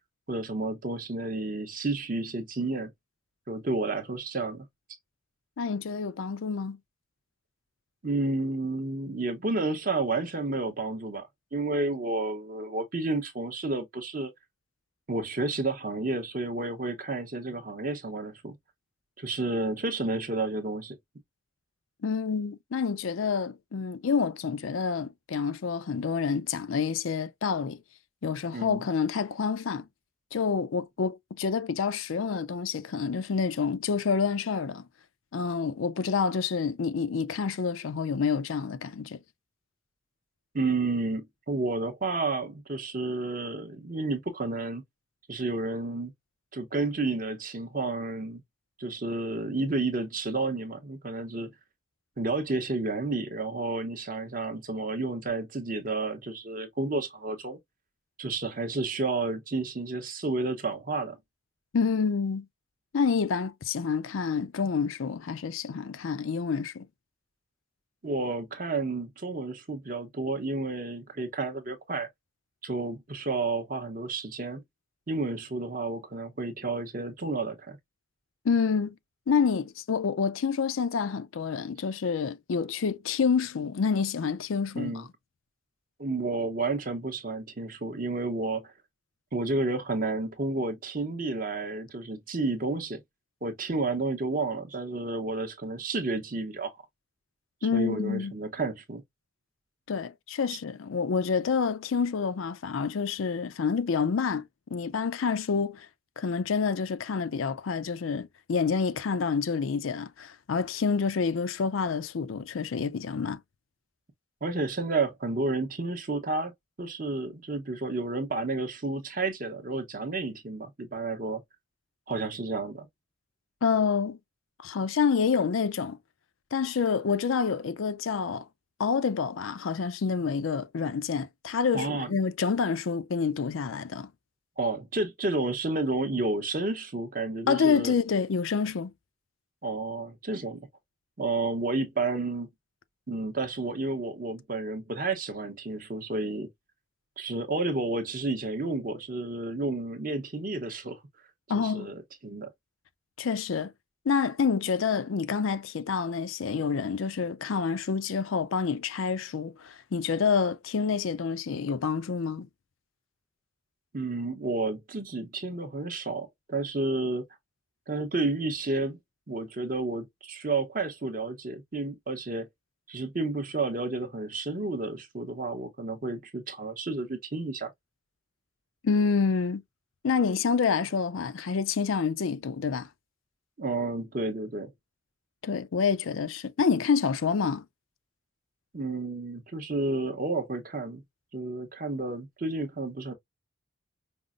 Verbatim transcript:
或者什么东西那里吸取一些经验，就对我来说是这样的。那你觉得有帮助吗？嗯，也不能算完全没有帮助吧，因为我我毕竟从事的不是我学习的行业，所以我也会看一些这个行业相关的书，就是确实能学到一些东西。嗯，那你觉得，嗯，因为我总觉得，比方说很多人讲的一些道理，有时候可嗯能太宽泛。就我我觉得比较实用的东西，可能就是那种就事儿论事儿的。嗯，我不知道，就是你你你看书的时候有没有这样的感觉？嗯，我的话就是因为你不可能就是有人就根据你的情况就是一对一的指导你嘛，你可能只了解一些原理，然后你想一想怎么用在自己的就是工作场合中，就是还是需要进行一些思维的转化的。嗯，那你一般喜欢看中文书，还是喜欢看英文书？我看中文书比较多，因为可以看得特别快，就不需要花很多时间。英文书的话，我可能会挑一些重要的看。嗯，那你我我我听说现在很多人就是有去听书，那你喜欢听书嗯，吗？我完全不喜欢听书，因为我我这个人很难通过听力来就是记忆东西，我听完东西就忘了，但是我的可能视觉记忆比较好，所以我就会选嗯，择看书。对，确实，我我觉得听书的话，反而就是反正就比较慢。你一般看书，可能真的就是看的比较快，就是眼睛一看到你就理解了，而听就是一个说话的速度，确实也比较慢。而且现在很多人听书，他就是就是比如说有人把那个书拆解了，然后讲给你听吧。一般来说，好像是这样的。呃，好像也有那种，但是我知道有一个叫 Audible 吧，好像是那么一个软件，它就属于哦那个整本书给你读下来的。哦，这这种是那种有声书，感觉哦，对对就是对对对，有声书。哦这种的。嗯、我一般嗯，但是我因为我我本人不太喜欢听书，所以就是 Audible 我其实以前用过，是用练听力的时候就哦，是听的。确实。那那你觉得你刚才提到那些有人就是看完书之后帮你拆书，你觉得听那些东西有帮助吗？嗯，我自己听的很少，但是，但是对于一些我觉得我需要快速了解，并而且其实并不需要了解的很深入的书的话，我可能会去尝试着去听一下。嗯，那你相对来说的话，还是倾向于自己读，对吧？嗯，对对对。对，我也觉得是。那你看小说吗？嗯，就是偶尔会看，就是看的最近看的不是很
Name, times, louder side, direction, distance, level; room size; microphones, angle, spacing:
voice 1, 0.3-2.9 3.5-4.7 8.0-14.3 15.1-18.5 19.2-21.0 28.5-28.8 40.5-44.8 45.3-46.1 46.5-48.4 48.8-51.5 52.2-57.6 58.2-61.2 68.0-72.1 72.6-74.6 75.1-77.8 84.7-85.1 86.0-88.7 89.3-93.0 93.4-96.7 97.7-99.0 114.4-116.5 116.8-121.4 122.1-122.9 131.7-132.1 134.6-137.9 139.6-140.6 141.2-142.5 143.1-146.5 147.2-151.0 151.5-152.5 163.9-167.2 167.9-169.0 169.3-172.5 172.9-177.7 183.6-184.7 188.7-191.0 191.3-193.1, right 3 dB, 40° right, 0.8 m, -31 dB
voice 2, 5.6-6.8 22.0-27.8 28.2-29.9 30.3-34.8 35.3-39.2 61.7-62.5 62.9-66.8 78.4-79.0 79.3-85.0 97.6-98.3 99.9-105.9 106.2-113.4 123.6-124.2 124.6-126.0 126.5-128.4 128.8-134.1 137.5-138.9 151.5-151.9 153.2-153.7 154.1-162.5 178.8-179.6 180.0-182.9 185.4-187.6, left 5 dB, 80° left, 0.4 m, -28 dB
5.3 x 2.0 x 2.3 m
head